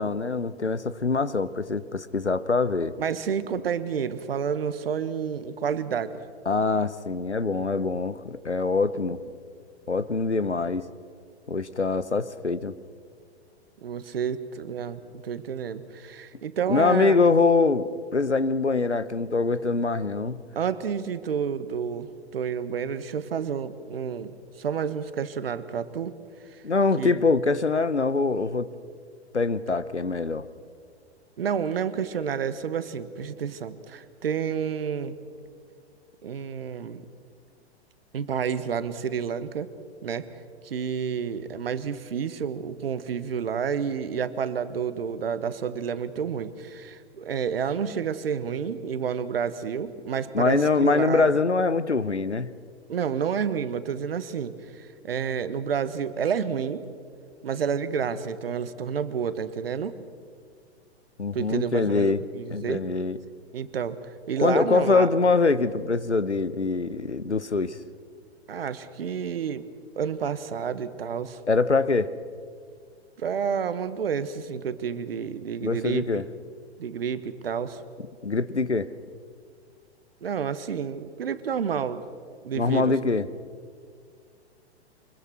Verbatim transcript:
Não, né? Eu não tenho essa afirmação, eu preciso pesquisar para ver. Mas sem contar em dinheiro, falando só em, em qualidade. Ah, sim, é bom, é bom, é ótimo, ótimo demais. Vou estar satisfeito. Você, não, tô entendendo. Então, meu é... amigo, eu vou precisar ir no banheiro aqui, eu não tô aguentando mais não. Antes de tu, tu, tu ir no banheiro, deixa eu fazer um, um só mais uns questionários pra tu. Não, que... tipo, questionário não, eu vou, eu vou perguntar aqui, é melhor. Não, não é um questionário, é sobre assim, preste atenção. Tem um, um, um país lá no Sri Lanka, né, que é mais difícil o convívio lá e, e a qualidade do, do, da, da saúde dele é muito ruim. É, ela não chega a ser ruim, igual no Brasil, mas parece mas, não, que mas lá... no Brasil não é muito ruim, né? Não, não é ruim, mas eu tô dizendo assim, é, no Brasil ela é ruim, mas ela é de graça, então ela se torna boa, tá entendendo? Uhum, tu entendeu mais ou menos? Entendi. Então, e Quando, lá, qual não, foi a última vez que tu precisou de, de, do SUS? Ah, acho que ano passado e tal. Era pra quê? Pra uma doença assim que eu tive de, de gripe. De quê? De gripe e tal. Gripe de quê? Não, assim, gripe normal. De normal vírus. De quê?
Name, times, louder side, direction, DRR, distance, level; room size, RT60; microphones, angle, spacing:
voice 1, 0.0-2.9 6.5-9.2 9.9-10.8 11.5-12.8 16.7-20.4 26.6-28.7 29.3-30.5 50.3-52.5 61.2-62.2 62.5-63.2 64.4-67.8 71.5-72.1 75.6-76.2 78.2-78.9 82.5-83.3, left 4 dB, 85° left, 15 dB, 1.0 m, -24 dB
voice 2, 3.0-6.2 13.8-17.2 20.5-26.2 26.5-26.6 27.0-27.2 31.4-35.2 36.2-37.0 38.1-39.7 40.0-40.3 40.6-51.3 52.9-56.9 57.4-59.9 61.3-62.8 63.5-64.0 64.3-65.1 68.5-69.7 70.0-71.4 73.2-76.2 76.8-77.8 80.2-82.1 82.4-83.0, right 7 dB, 60° right, 14 dB, 1.4 m, -30 dB
24.5 x 23.0 x 6.2 m, 2.1 s
figure-of-eight pair, 110°, 33 cm